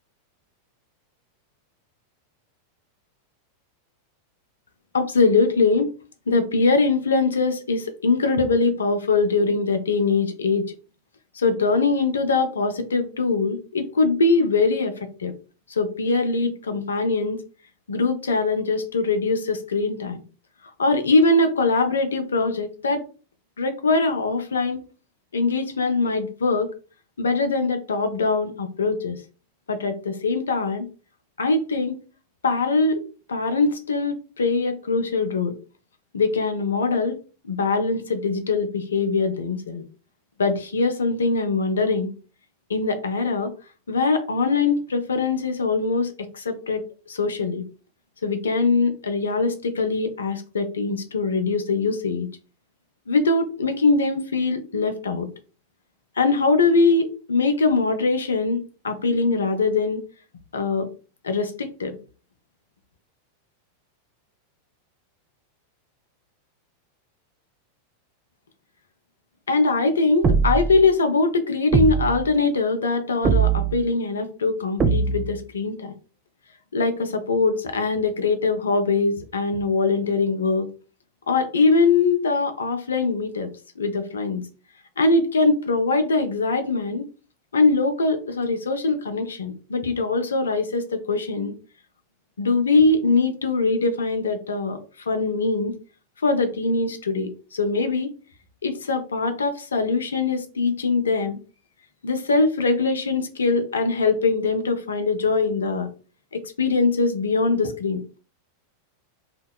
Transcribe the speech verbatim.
Absolutely. The peer influences is incredibly powerful during the teenage age. So turning into the positive tool, it could be very effective. So peer lead companions, group challenges to reduce the screen time, or even a collaborative project that require a offline engagement might work better than the top-down approaches. But at the same time, I think parallel parents still play a crucial role. They can model balanced digital behavior themselves. But here's something I'm wondering. In the era where online preference is almost accepted socially, so we can realistically ask the teens to reduce the usage without making them feel left out. And how do we make a moderation appealing rather than uh, restrictive? And I think I feel is about creating alternative that are uh, appealing enough to complete with the screen time, like a supports and the creative hobbies and volunteering work, or even the offline meetups with the friends. And it can provide the excitement and local, sorry, social connection. But it also raises the question: do we need to redefine that uh, fun means for the teenage today? So maybe it's a part of solution is teaching them the self-regulation skill and helping them to find a joy in the experiences beyond the screen.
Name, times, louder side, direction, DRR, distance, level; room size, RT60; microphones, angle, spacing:
voice 1, 4.9-5.9 6.3-10.7 11.3-14.9 15.2-15.3 15.7-17.4 17.9-20.2 20.8-23.0 23.6-24.8 25.3-26.7 27.2-29.2 29.7-30.9 31.4-32.0 32.4-33.0 33.3-35.6 36.1-37.2 37.5-39.8 40.4-42.1 42.7-43.5 43.9-47.6 48.2-52.3 53.1-55.3 56.2-60.0 60.5-60.9 61.2-62.0 69.5-75.9 76.7-80.7 81.3-83.5 83.8-84.4 85.0-87.0 87.5-91.5 92.4-94.8 95.1-95.7 96.2-98.1 98.6-101.4 102.0-105.9 106.3-108.0, left 3 dB, 70° left, 8 dB, 0.4 m, -22 dB
sound 1, 70.2-70.8 71.7-72.3 73.2-73.9 74.8-75.4, right 5 dB, 25° right, 0.3 m, -21 dB
2.7 x 2.1 x 2.2 m, 0.36 s
figure-of-eight pair, 90°, 0 cm